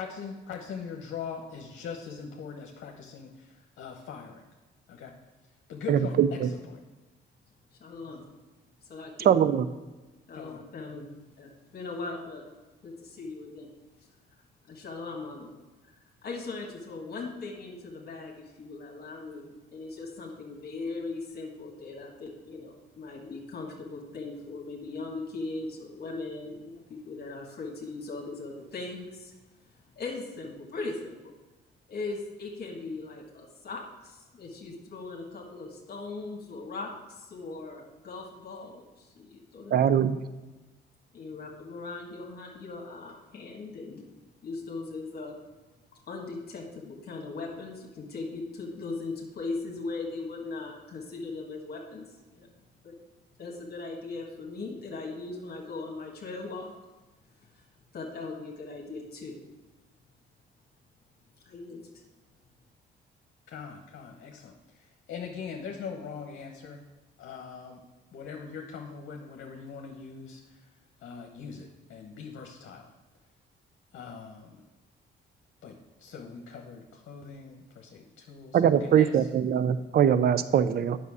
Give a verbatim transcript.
Practicing, practicing your draw is just as important as practicing uh, firing, okay? But good draw, excellent point. Shalom. Shalom. Shalom. Um, it's been a while, but good to see you again. Uh, shalom, Mama. I just wanted to throw one thing into the bag, if you will allow me, and it's just something very simple that I think, you know, might be a comfortable thing for maybe younger kids or women, people that are afraid to use all these other things. It's simple, pretty simple. It's, it can be like a socks that you throw in a couple of stones or rocks or golf balls. You throw them and you wrap them around your, your uh, hand and use those as uh, undetectable kind of weapons. You can take you took those into places where they would not consider them as weapons. Yeah. But that's a good idea for me that I use when I go on my trail walk. Thought that would be a good idea too. Con, con, excellent. And again, there's no wrong answer. Um, whatever you're comfortable with, whatever you want to use, uh, use it and be versatile. Um, but so we covered clothing, first aid tools. I got a three second uh, on your last point, Leo.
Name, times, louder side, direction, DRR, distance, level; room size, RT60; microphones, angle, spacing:
voice 1, 0.0-4.4 4.9-5.1 5.7-6.8 10.3-10.6 63.5-66.8 67.2-67.8 68.1-70.7 71.0-72.9 73.9-74.6 75.6-79.3, left 6 dB, 70° left, 2 dB, 1.0 m, -41 dB
voice 2, 5.9-6.5 9.2-9.7 39.7-40.2 78.5-81.0, right 9 dB, 50° right, 14 dB, 0.5 m, -22 dB
voice 3, 7.8-8.2 8.8-9.3 10.3-11.1 11.4-12.4 12.8-13.7 14.7-15.5 16.2-29.4 29.7-31.2 31.9-39.8 41.1-44.0 44.4-45.4 45.9-52.5 52.8-52.9 53.4-56.7 57.5-57.6 57.9-59.4 61.4-62.0, left 3 dB, 50° left, -1 dB, 1.6 m, -39 dB
8.3 x 6.2 x 4.8 m, 1.2 s
cardioid pair, 90°, 20 cm